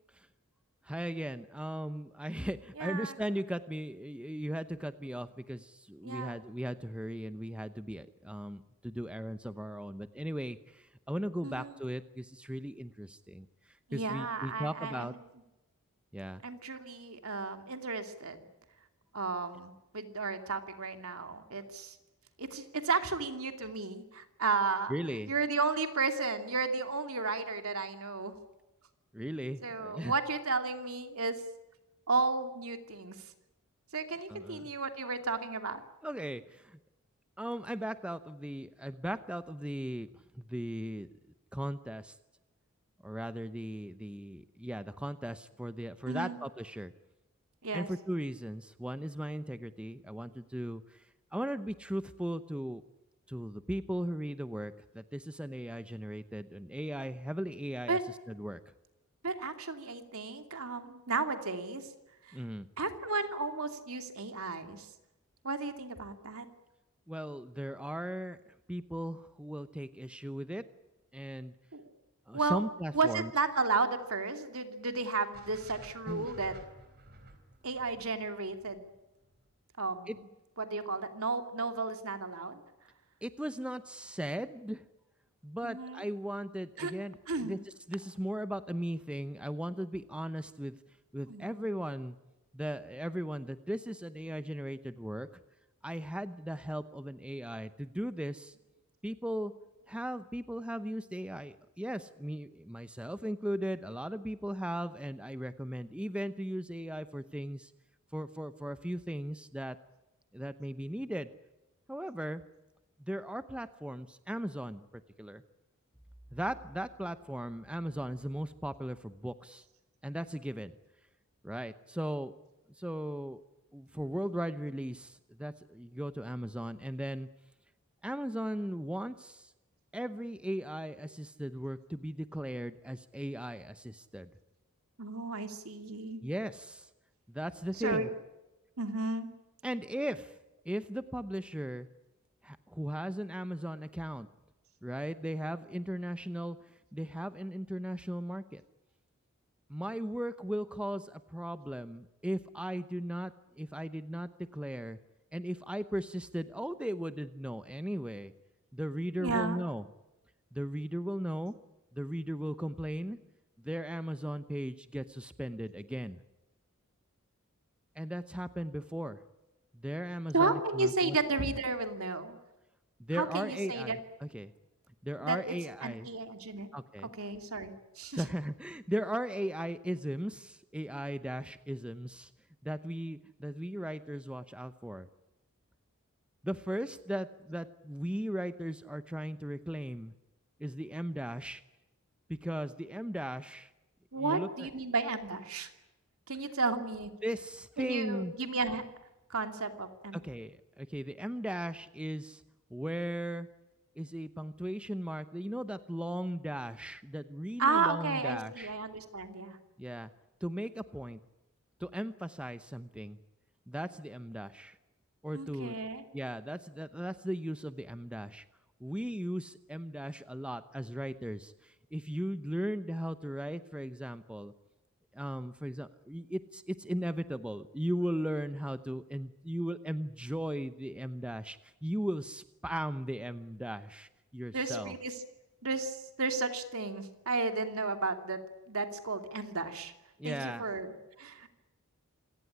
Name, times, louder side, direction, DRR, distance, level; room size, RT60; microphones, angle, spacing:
voice 1, 0.8-13.5 13.9-15.1 16.1-16.4 24.9-25.3 29.1-30.1 34.3-34.6 36.0-36.8 37.4-40.1 40.4-41.1 41.5-42.2 43.0-46.9 47.7-51.0 51.3-52.8 53.3-58.0 58.3-58.6 62.3-62.7 67.1-68.4 68.7-70.6 71.1-71.5 72.3-73.3 76.1-76.3 80.1-80.2 83.2-84.8 85.4-87.6 87.9-90.8 91.1-92.2 92.5-95.3 95.8-98.5 99.0-99.5 99.9-107.7 108.1-109.8 110.3-111.3 111.9-112.4 113.0-114.9 115.2-115.4 116.3-119.6 120.0-120.7 121.4-122.3 122.8-123.4 123.7-127.3 128.0-129.5 129.9-134.3 136.2-136.9 137.3-138.1 139.6-140.4 140.6-141.9 142.4-144.3 144.8-146.6 146.9-148.6 149.7-155.0 155.3-158.3 158.7-159.8 160.5-161.5 161.9-163.2 163.6-166.2 168.0-169.2 169.7-171.2 173.0-174.5 175.0-176.1 176.7-177.1 178.1-182.3 182.6-185.1 186.4-190.1 190.6-191.6 192.3-193.7 194.2-194.7 197.2-198.3 200.1-202.4 202.7-203.5 204.0-208.7 209.8-210.1 210.4-211.2 211.8-213.2 213.7-214.8 215.2-215.8 216.1-218.4 218.8-224.5 225.1-234.9 240.2-240.6, equal, 5° right, 12 dB, 0.8 m, -37 dB
voice 2, 2.8-3.1 6.0-6.4 11.4-11.7 13.9-15.2 16.4-18.4 19.1-22.0 22.4-24.9 25.3-28.3 29.6-31.4 32.1-33.2 33.9-35.8 46.1-46.4 47.6-47.9 57.9-58.0 59.2-61.8 62.3-62.4 62.8-64.9 65.4-66.5 71.7-71.8 72.3-72.6 72.9-76.5 77.6-78.9 79.8-80.3 80.6-82.6 85.6-86.0 86.8-86.9 87.3-87.6 91.3-91.6 135.0-136.2 137.8-138.1 138.8-139.3 159.2-159.6 170.3-172.4 173.1-174.0 175.2-175.4 175.8-176.7 177.2-178.2 194.1-195.7 196.3-197.1 197.8-198.8 199.3-200.2 207.6-209.6 215.3-216.0 234.5-235.1 235.6-238.4 238.7-239.9 240.2-241.5, right 3 dB, 75° right, 8 dB, 2.7 m, -33 dB
sound 1, 75.3-79.5, right 2 dB, 45° right, 3.9 m, -53 dB
27.5 x 18.0 x 10.0 m, 0.99 s
head